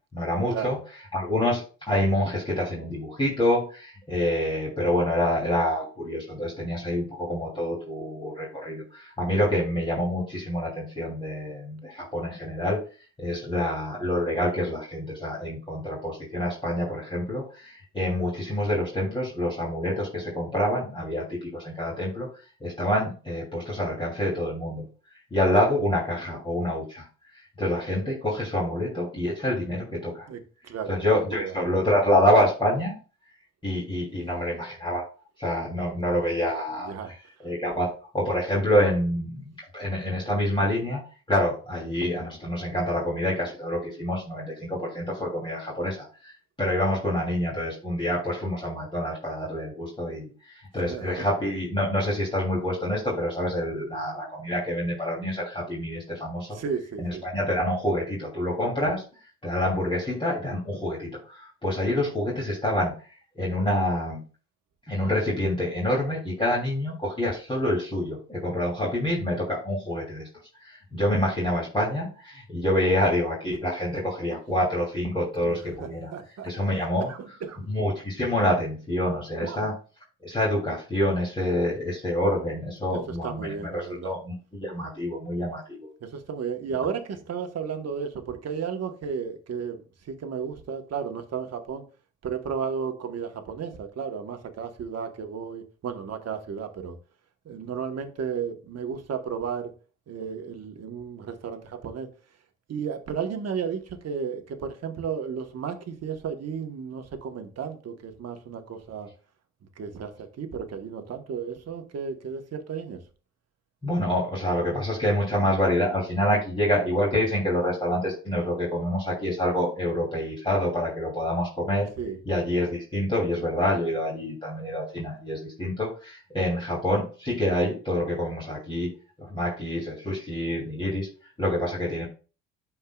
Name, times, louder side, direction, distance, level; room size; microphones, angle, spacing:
voice 1, 0.1-0.8 1.1-12.8 13.2-22.3 22.6-24.8 25.3-27.1 27.3-30.3 30.9-33.0 33.6-35.1 35.4-37.1 37.4-39.4 39.7-41.0 41.3-56.6 57.0-63.1 63.3-64.2 64.9-70.3 70.6-76.1 76.4-77.1 77.7-79.7 80.2-85.9 113.8-121.9 122.3-128.9 129.2-132.0, left 1 dB, 15° left, 3.0 m, -27 dB
voice 2, 30.3-31.1 31.4-31.5 36.9-37.1 50.9-51.1 56.5-57.2 75.4-76.6 77.1-77.7 79.4-79.7 82.9-84.1 86.0-89.8 90.1-91.8 92.2-97.0 97.4-99.7 100.1-102.1 102.7-109.1 109.8-113.0 122.0-122.2, right 6 dB, 55° right, 1.3 m, -33 dB
11.5 x 4.6 x 2.3 m
cardioid pair, 90°, 30 cm